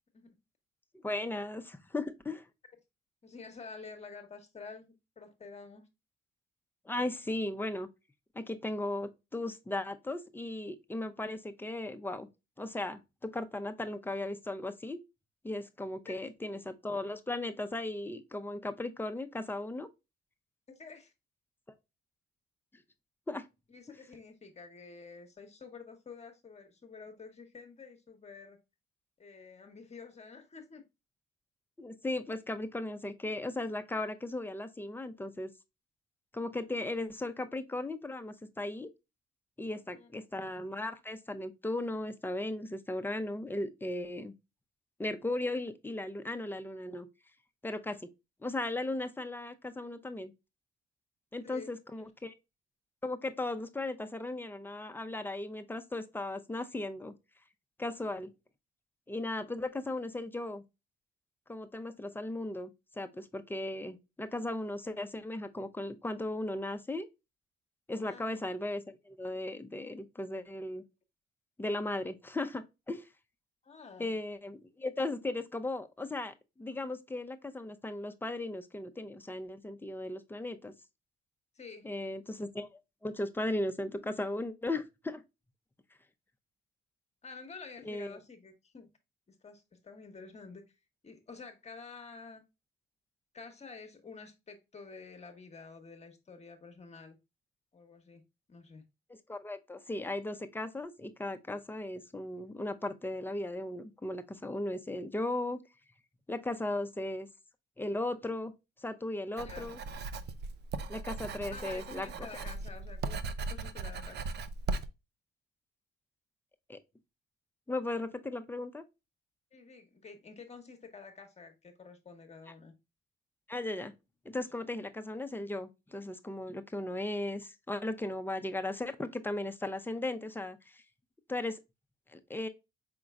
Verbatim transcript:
Buenas. Pues si vas a leer la carta astral, procedamos. Ay, sí, bueno, aquí tengo tus datos y, y me parece que, wow, o sea, tu carta natal nunca había visto algo así y es como que tienes a todos los planetas ahí como en Capricornio, casa uno. ¿Y eso qué significa? Que soy súper tozuda, súper súper autoexigente y súper eh, ambiciosa, ¿no? Sí, pues Capricornio sé que, o sea, es la cabra que sube a la cima, entonces como que tie- eres Sol Capricornio, pero además está ahí y está, Mm. está Marte, está Neptuno, está Venus, está Urano, el, eh, Mercurio y, y la luna. Ah, no, la luna no, pero casi. O sea, la luna está en la casa uno también. Sí. Entonces, como que, como que todos los planetas se reunieron a hablar ahí mientras tú estabas naciendo, casual. Y nada, pues la casa uno es el yo, cómo te muestras al mundo. O sea, pues porque la casa uno se asemeja como con, cuando uno nace, es la Mm. cabeza del bebé saliendo de, de, pues del, de la madre. Ah, Eh, y entonces tienes como, o sea, digamos que en la casa uno están los padrinos que uno tiene, o sea, en el sentido de los planetas. sí. Eh, entonces tienes muchos padrinos en tu casa uno. Ah, nunca lo había girado Eh, así, que, que estás, está muy interesante. Y, o sea, cada casa es un aspecto de la vida o de la historia personal o algo así, no sé. es correcto, sí, hay doce casas y cada casa es un- una parte de la vida de uno, como la casa uno es el yo, la casa dos es el otro, o sea, tú y el otro, la casa tres Ah, es ¿cómo la, es o cada sea, casa? O sea, ¿cómo consiste cada casa? eh, ¿me puedes repetir la pregunta? Sí, sí, ¿qué- ¿en qué consiste cada casa? ¿Qué corresponde cada una? Ah, ya, ya. Entonces, como te dije, la casa uno es el yo. Entonces, es como lo que uno es o lo que uno va a llegar a ser, porque también está el ascendente. O sea, tú eres.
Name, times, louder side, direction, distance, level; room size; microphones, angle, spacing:
voice 1, 0.9-2.5 6.9-7.9 8.3-12.3 12.6-15.0 15.4-19.9 23.3-23.4 31.8-35.5 36.3-38.9 39.6-44.3 45.0-47.1 47.6-48.1 48.4-50.3 51.3-52.3 53.0-57.1 57.8-58.3 59.1-60.6 61.5-67.1 67.9-70.8 71.6-73.1 74.0-80.7 81.8-82.7 83.0-85.2 87.9-88.2 99.1-105.6 106.3-107.3 107.8-108.5 108.8-109.8 110.9-112.5 116.7-116.8 117.7-118.8 123.5-123.9 124.2-130.8 131.3-131.6 132.1-132.5, left 2 dB, 10° left, 0.6 m, -37 dB
voice 2, 3.2-5.8 16.1-16.2 20.8-21.1 23.7-28.6 29.2-30.8 39.9-40.1 51.4-51.7 68.0-68.3 73.6-74.1 81.5-81.9 87.2-88.9 89.3-90.7 91.0-92.4 93.3-97.2 97.7-98.2 98.5-98.8 109.3-109.7 111.5-114.3 119.5-122.7, left 4 dB, 35° left, 1.0 m, -49 dB
Writing, 109.4-114.9, right 3 dB, 55° right, 0.5 m, -38 dB
5.2 x 3.7 x 2.3 m
cardioid pair, 90°, 20 cm